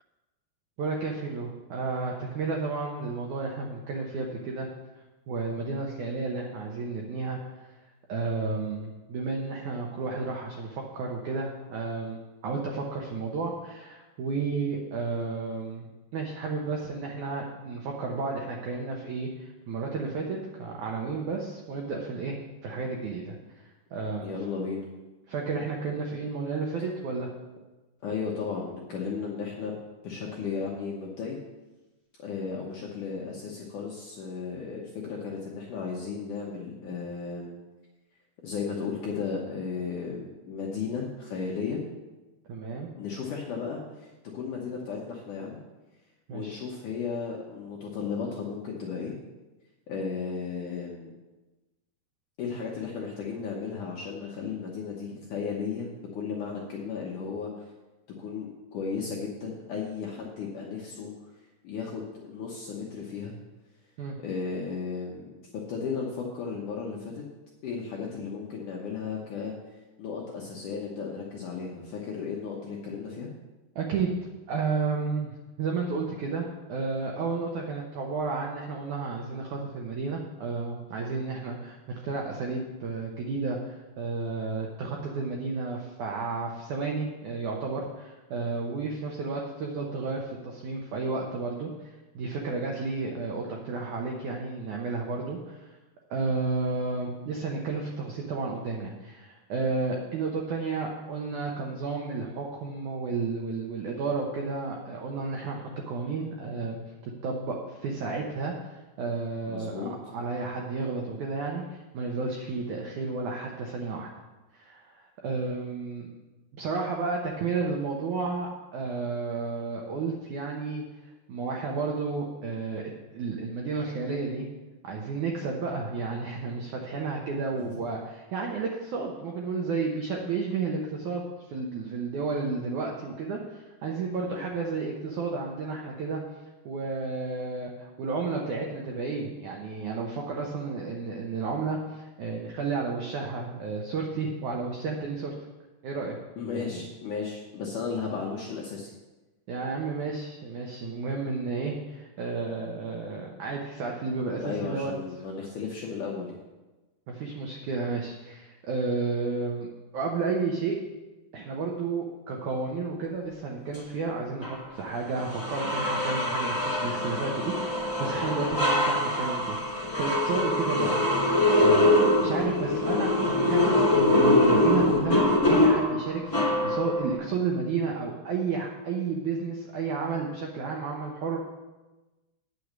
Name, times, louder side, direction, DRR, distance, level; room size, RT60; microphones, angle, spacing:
voice 1, 0.8-4.7 5.3-7.4 8.1-15.9 16.1-22.4 22.6-23.4 23.9-24.3 25.3-27.3 42.5-42.9 46.3-46.6 64.0-64.2 73.8-74.1 74.5-95.7 96.1-106.8 107.2-109.8 110.1-114.1 114.5-116.1 116.5-120.8 121.3-124.5 124.8-136.2 136.7-145.3 145.8-146.2 149.5-154.9 157.1-159.7 159.9-160.8 161.3-171.0 171.6-173.1 173.5-181.4, right 4 dB, 80° right, 0 dB, 1.8 m, -32 dB
voice 2, 24.1-24.9 28.0-29.7 30.0-31.4 32.2-37.5 38.4-41.8 43.0-45.6 46.3-49.1 49.9-51.1 52.4-57.7 58.2-61.1 61.6-63.3 64.2-67.2 67.6-69.5 70.0-73.3 109.5-109.9 127.5-127.7 134.3-134.5 146.4-148.9 154.4-156.4, left 5 dB, 70° left, -2 dB, 2.0 m, -34 dB
sound 1, 164.4-164.6 165.2-177.1, left 1 dB, 25° left, 0.4 m, -23 dB
9.4 x 6.6 x 7.3 m, 1.1 s
omnidirectional pair, 4.9 m